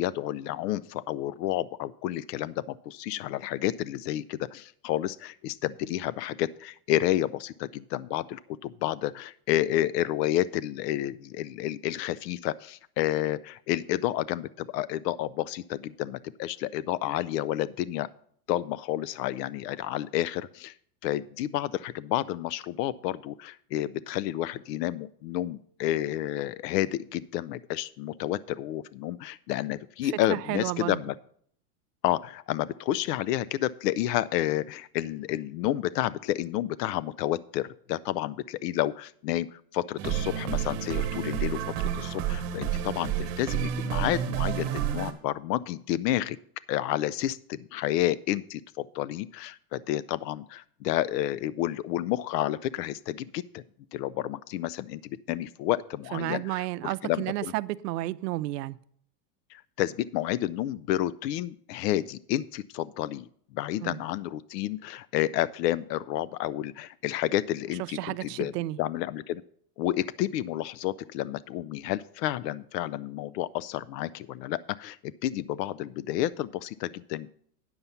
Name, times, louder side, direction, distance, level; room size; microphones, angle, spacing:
voice 1, 0.0-18.1 18.5-20.7 21.0-31.1 32.0-41.6 41.9-46.4 46.7-53.6 53.9-57.5 59.5-68.5 68.8-69.4 69.8-77.3, left 13 dB, 85° left, 0.5 m, -30 dB
voice 2, 30.0-31.0 56.1-58.8 63.8-64.0 67.9-68.8, right 17 dB, 80° right, 0.6 m, -32 dB
sound 1, 40.0-45.1, right 9 dB, 30° right, 0.9 m, -30 dB
9.4 x 7.1 x 5.6 m
supercardioid pair, 180°, 48 cm